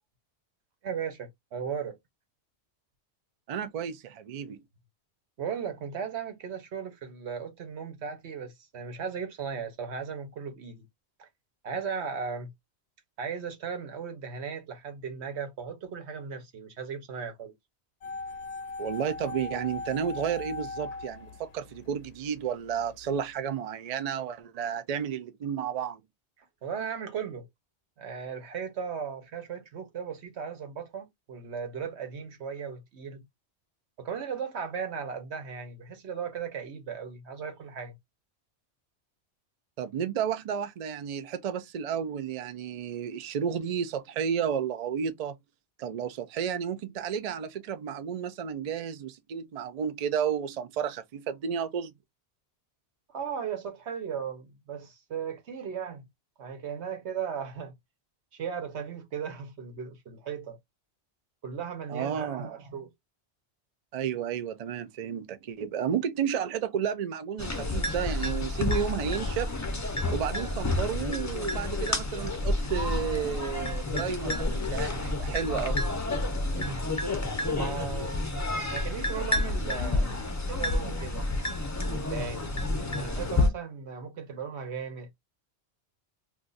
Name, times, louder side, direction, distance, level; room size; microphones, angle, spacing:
voice 1, 0.8-2.0 5.4-10.8 11.2-11.3 11.6-12.5 13.2-17.5 26.6-27.5 28.0-33.3 34.0-38.0 53.1-56.1 56.4-57.7 58.3-60.6 61.4-62.9 76.5-76.8 77.5-78.3 78.7-80.1 80.5-81.3 81.9-82.5 83.0-85.1, right 6 dB, 80° right, 1.2 m, -36 dB
voice 2, 3.5-4.6 18.8-26.0 39.8-45.4 45.8-51.9 61.9-62.5 63.9-69.5 70.1-75.8, right 8 dB, 55° right, 0.4 m, -32 dB
sound 1, 18.0-22.1 22.4-22.5, left 3 dB, 75° left, 0.9 m, -38 dB
cattle brethe, 67.4-83.5, left 2 dB, 25° left, 0.4 m, -29 dB
2.5 x 2.4 x 3.8 m
omnidirectional pair, 1.1 m